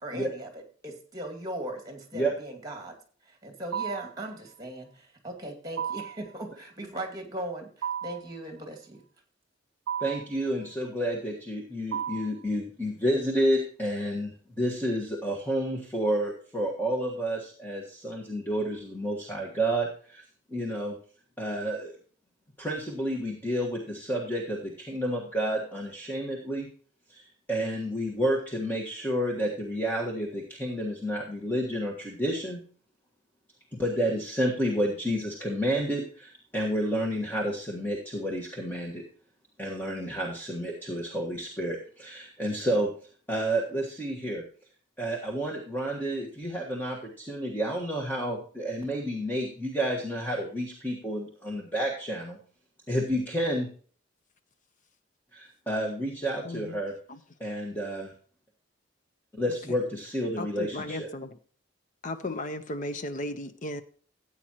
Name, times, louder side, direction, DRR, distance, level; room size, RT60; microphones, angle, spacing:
voice 1, 0.0-2.9 3.2-9.0, right 1 dB, 20° right, 3 dB, 2.3 m, -38 dB
sound 1, 3.7-4.2 5.8-6.3 7.8-8.3 9.9-10.3 11.9-12.4, right 9 dB, 70° right, 0.4 m, -33 dB
voice 2, 10.0-20.2 20.5-20.9 21.4-21.9 22.6-26.7 27.1-32.6 33.7-39.0 39.6-42.9 43.3-44.4 45.0-52.4 52.9-53.7 55.3-56.9 57.4-58.1 59.3-61.1, right 1 dB, 10° left, -2 dB, 1.5 m, -30 dB
voice 3, 56.4-56.8 57.1-57.2 59.7-59.8 60.4-61.4 62.0-63.8, left 2 dB, 40° left, 10 dB, 0.7 m, -35 dB
14.5 x 8.7 x 3.0 m, 0.43 s
head